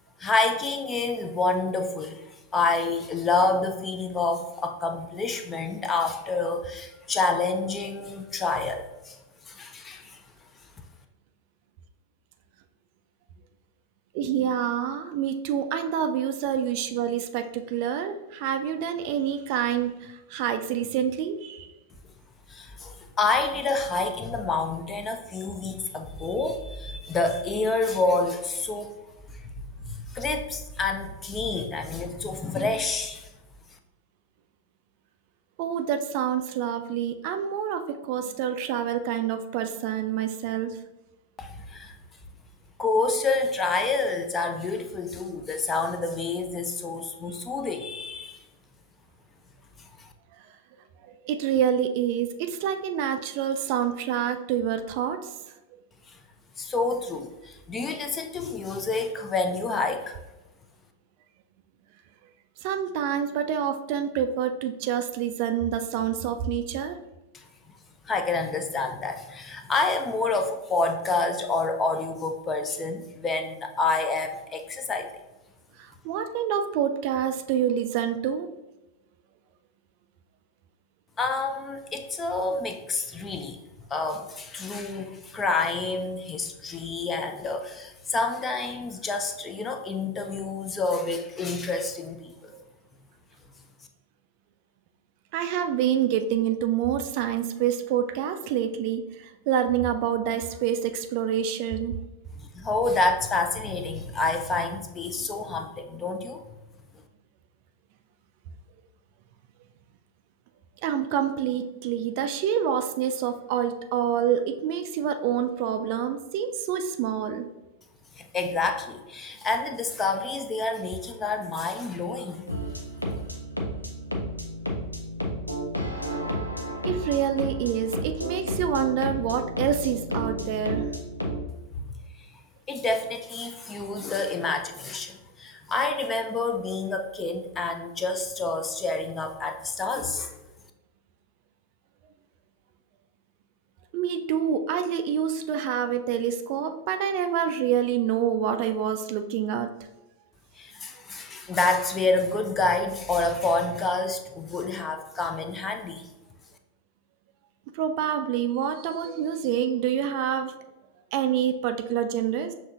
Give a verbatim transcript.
Hiking is wonderful. I love the feeling of accomplishment after a challenging trial. Yeah, me too. And the views are usually spectacular. Have you done any kind hikes recently? I did a hike in the mountain a few weeks ago. The air was so crisp and clean. I mean, it's so fresh. Oh, that sounds lovely. I'm more of a coastal travel kind of person myself. Coastal trails are beautiful too. The sound of the waves is so smooth- soothing. It really is. It's like a natural soundtrack to your thoughts. So true. Do you listen to music when you hike? Sometimes, but I often prefer to just listen the sounds of nature. I can understand that. I am more of a podcast or audiobook person when I am exercising. What kind of podcast do you listen to? Um, it's a mix, really. Um, true crime, history, and uh, sometimes just you know interviews uh, with interesting people. I have been getting into more science based podcasts lately, learning about the space exploration. Oh, that's fascinating. I find space so humbling, don't you? Um, completely. The sheer vastness of it all, it makes your own problems seem so small. Exactly. And the discoveries they are making are mind blowing. It really is. It makes you wonder what else is out there. It definitely fuels the imagination. I remember being a kid and just uh, staring up at the stars. Me too. I li- used to have a telescope, but I never really know what I was looking at. That's where a good guide or a podcast would have come in handy. Probably. What about music? Do you have any particular genres?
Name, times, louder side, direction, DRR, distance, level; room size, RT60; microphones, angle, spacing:
voice 1, 0.2-9.2 9.5-10.2 22.5-28.9 29.3-29.5 29.8-33.3 41.4-42.0 42.8-48.4 49.8-50.1 56.1-56.2 56.6-60.2 67.3-67.5 68.0-75.1 81.2-83.6 83.9-92.5 102.4-106.4 118.2-122.5 131.7-131.9 132.3-132.4 132.7-140.4 150.6-156.0, left 3 dB, 20° left, 6 dB, 0.5 m, -28 dB
voice 2, 14.1-21.7 35.6-40.8 51.0-55.3 62.6-67.0 75.8-78.5 92.5-92.6 95.3-102.0 110.8-117.5 126.0-126.2 126.9-130.9 143.9-149.7 157.7-160.5 161.1-162.5, right 9 dB, 45° right, 7 dB, 0.3 m, -27 dB
sound 1, 122.5-131.4, equal, 85° left, 0.5 m, -31 dB
6.2 x 2.6 x 2.4 m, 1.0 s
figure-of-eight pair, 90°, 0 cm